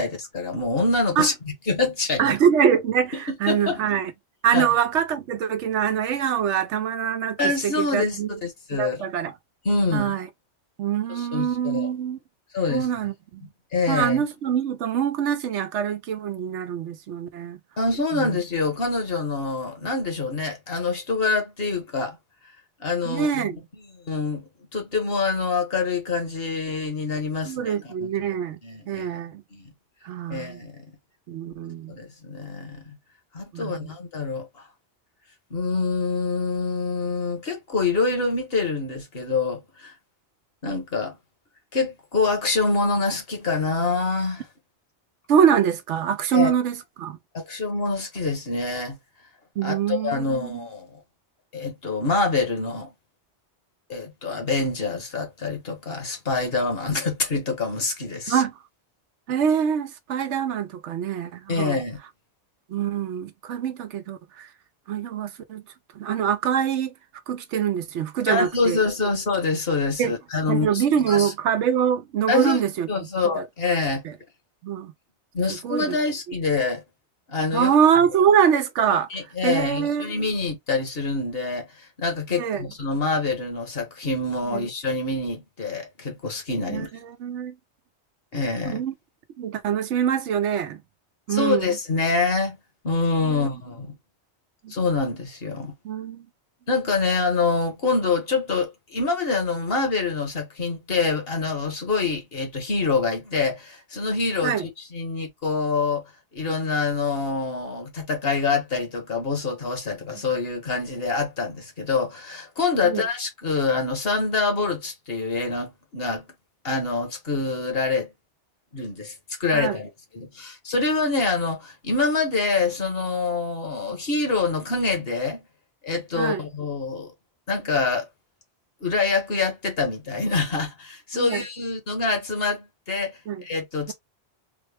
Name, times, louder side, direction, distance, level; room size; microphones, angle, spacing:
voice 1, 0.0-1.3 1.7-2.4 3.1-3.8 4.5-4.7 7.4-9.0 9.6-10.1 11.1-11.9 12.5-12.9 13.7-14.2 17.8-22.2 22.8-23.5 24.0-24.4 24.7-28.1 28.6-29.1 29.5-29.7 30.3-30.9 31.9-33.0 33.3-34.7 35.5-39.9 40.6-41.2 41.7-44.5 46.3-46.5 47.3-49.0 49.6-50.9 51.5-52.9 53.9-58.4 61.5-62.0 68.3-71.3 72.3-72.6 72.9-74.0 75.3-76.8 77.3-77.7 78.9-86.9 88.3-88.8 91.3-92.6 92.8-93.9 94.7-95.7 96.7-106.0 106.3-116.2 116.6-118.1 118.7-119.1 119.4-125.4 125.8-127.1 127.5-128.1 128.8-133.9, left 4 dB, 55° left, 1.4 m, -26 dB
voice 2, 2.2-4.1 4.4-8.4 8.7-9.3 9.9-10.3 10.8-12.2 12.7-13.5 13.9-17.6 18.1-18.3 23.0-23.6 27.5-28.6 28.9-29.4 30.0-30.6 31.3-31.9 33.5-33.9 45.3-47.2 49.6-50.7 58.3-58.5 59.3-61.8 62.7-64.5 64.9-65.6 66.0-66.9 67.3-68.8 70.0-70.1 70.5-72.9 73.4-73.5 74.0-74.1 74.6-74.9 75.5-75.9 77.5-79.1 79.4-80.1 82.4-82.6 84.5-84.7 86.7-87.6 88.6-88.9 89.4-90.8 91.3-91.7 93.2-93.4 94.6-94.7 95.8-96.2 104.4-104.6 112.8-113.0 119.5-119.8 126.1-126.4 131.1-131.4 133.3-133.4, right 8 dB, 85° right, 1.0 m, -24 dB
3.8 x 2.1 x 3.4 m
omnidirectional pair, 1.2 m